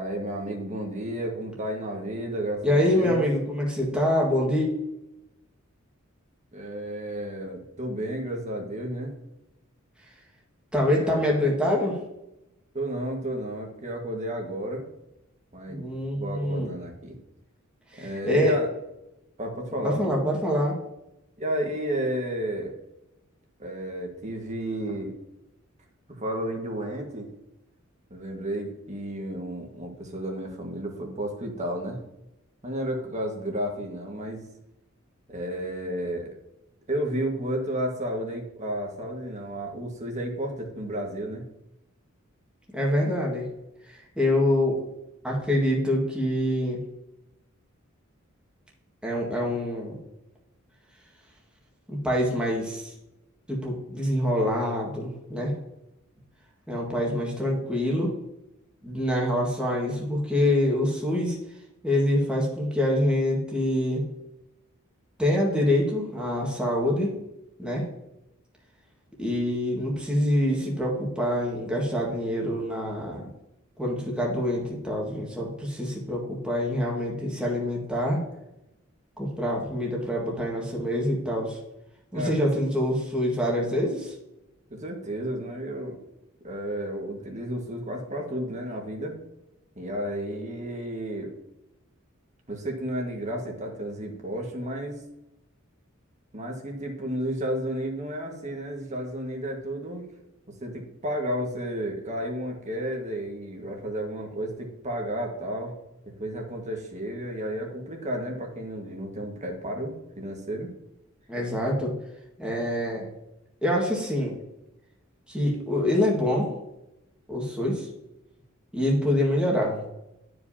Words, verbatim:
Aí, meu amigo, bom dia. Como tá aí na vida? E Graças a aí, meu Deus. amigo, como é que você tá? Bom dia. É, tô bem, graças a Deus, né? Tá vendo? Tá meio adoentado? Tô não, tô não. É porque eu acordei agora, mas vou acordando Hum, aqui. É, e a... é, ah, pode pode falar. falar, pode falar. E aí, é, é, tive. Eu falo em doente. Eu lembrei que um- uma pessoa da minha família foi pro hospital, né? Mas não era caso grave, não, mas. É, eu vi o quanto a saúde, é- a saúde não, a- o SUS é importante no Brasil, né? É verdade. Eu acredito que é um, é um, um país mais, tipo, desenrolado, né? É um país mais tranquilo na relação a isso, porque o SUS, ele faz com que a gente tenha direito à saúde, né? E não precise se preocupar em gastar dinheiro na quando ficar doente e tal. A gente só precisa se preocupar em realmente se alimentar, comprar comida para botar em nossa mesa e tal. Você É, já com, cer- utilizou o SUS várias vezes? com certeza, né? Eu, é, eu utilizo o SUS quase para tudo, né, na vida. E aí, eu sei que não é de graça e tá tendo os impostos, mas, mas que tipo, nos Estados Unidos não é assim, né? Nos Estados Unidos é tudo, você tem que pagar, você caiu uma queda e vai fazer alguma coisa, tem que pagar tal. Depois a conta chega e aí é complicado, né? Para quem não, não tem um preparo financeiro. Exato. É, eu acho assim que o- ele é bom, o SUS, e ele poderia melhorar.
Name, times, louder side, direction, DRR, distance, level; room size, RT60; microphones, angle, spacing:
voice 1, 0.0-3.2 6.5-9.2 10.8-11.3 12.7-14.9 15.5-17.1 18.0-18.7 19.4-20.1 21.4-22.7 23.6-25.1 26.2-27.3 28.1-32.0 32.6-34.4 35.3-36.3 36.9-41.4 82.1-82.5 84.7-86.0 86.4-89.1 89.8-91.3 92.5-95.0 96.3-100.0 100.6-105.7 106.2-110.7, right 1 dB, 35° right, 1 dB, 1.6 m, -32 dB
voice 2, 2.6-4.7 10.7-12.0 15.7-16.7 17.9-18.6 19.8-20.8 42.7-43.5 43.8-44.8 45.2-46.8 49.0-50.0 51.9-52.9 53.5-55.5 56.7-58.1 58.8-61.4 61.8-64.0 65.2-67.1 67.6-67.9 69.2-73.3 73.8-78.2 79.2-81.6 82.1-84.1 111.3-111.9 112.4-113.1 113.6-114.4 115.3-116.5 117.3-117.9 118.7-119.8, left 1 dB, 5° right, -3 dB, 1.7 m, -25 dB
12.0 x 5.0 x 2.8 m, 0.92 s
head